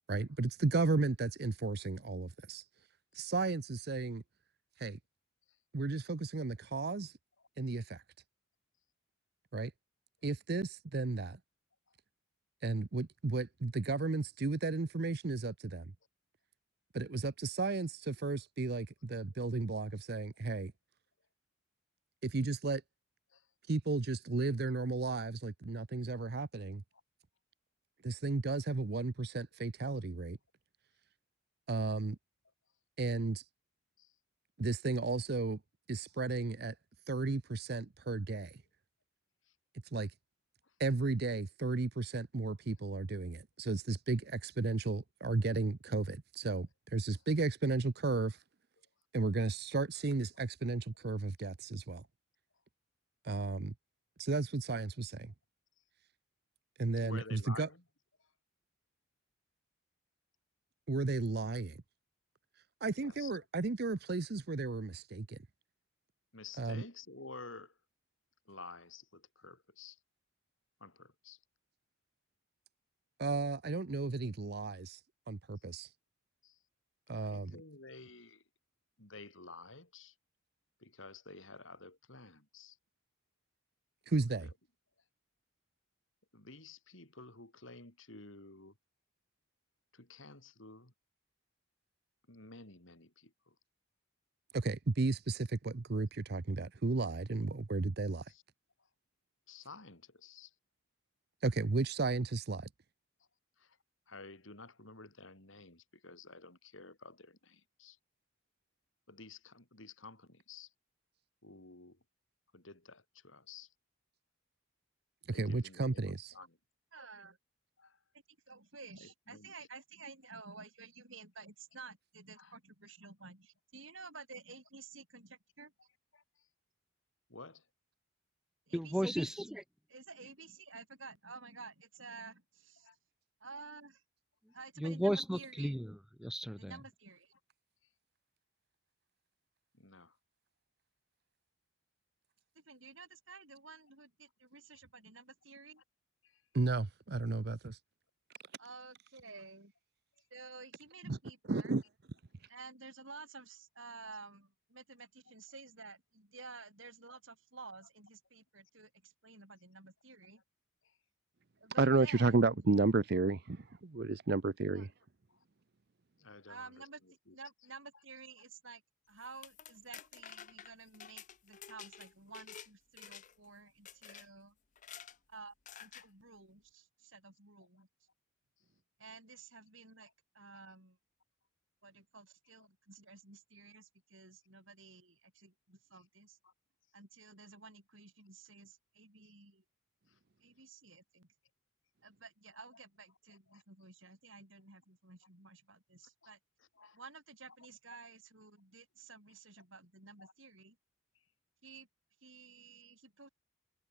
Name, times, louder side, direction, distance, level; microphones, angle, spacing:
voice 1, 0.1-2.6 3.1-4.2 4.8-5.0 5.7-7.1 7.6-8.0 9.5-9.7 10.2-11.4 12.6-15.9 16.9-20.7 22.2-22.8 23.7-26.8 28.0-30.4 31.7-32.2 33.0-33.4 34.6-35.6 35.9-36.7 37.1-38.5 39.9-40.1 40.8-48.4 49.1-52.0 53.2-53.7 54.2-55.3 56.8-57.7 60.9-61.8 62.8-65.4 66.6-66.8 73.2-75.0 75.3-75.9 77.1-77.5 84.1-84.5 94.5-98.2 101.4-102.7 115.3-116.3 146.5-147.8 151.1-151.2 151.5-151.8 161.8-163.6 163.8-164.9, right 3 dB, 50° right, 0.6 m, -33 dB
voice 2, 7.4-7.8 11.9-12.0 23.3-23.5 34.0-34.2 39.4-39.5 40.6-40.7 47.0-47.3 48.8-48.9 57.0-57.8 58.2-58.3 63.0-63.3 66.3-67.8 68.5-70.0 70.8-71.4 76.4-76.6 77.2-78.4 79.0-80.1 80.8-82.8 84.1-84.5 86.3-88.8 89.9-90.9 92.3-93.6 98.3-98.4 99.5-100.5 103.6-103.8 104.1-108.0 109.1-110.7 111.4-112.0 112.5-113.7 115.3-116.6 116.9-117.1 117.8-118.0 119.0-119.5 122.4-122.5 126.1-126.5 127.3-127.7 132.8-133.0 139.7-140.2 146.2-146.4 147.3-147.5 156.4-156.5 157.1-157.2 160.8-161.0 165.3-165.4 166.2-167.4 174.9-175.1 177.7-177.8 182.6-182.7 186.4-186.5 190.1-190.2 193.3-193.6 196.2-196.3 196.7-197.0 200.2-200.3, left 3 dB, 75° left, 4.2 m, -53 dB
voice 3, 116.9-117.4 118.5-125.7 128.7-129.3 129.9-132.9 133.4-134.0 134.5-135.8 136.6-137.3 142.6-145.8 148.6-149.7 150.3-151.8 152.5-160.4 161.6-162.7 164.7-164.9 166.5-167.0 167.3-168.8 169.1-174.6 175.3-177.9 179.0-180.1 180.3-181.0 181.8-186.4 186.9-189.6 190.4-191.3 192.0-196.4 196.9-200.8 201.6-201.9 202.2-203.3, right 4 dB, 75° right, 5.5 m, -52 dB
voice 4, 128.7-129.6 134.8-136.8, equal, 5° right, 0.7 m, -35 dB
sound 1, 169.2-172.7 173.0-173.5 173.9-174.3 174.8-175.2 175.7-176.1, left 8 dB, 40° left, 0.9 m, -51 dB
head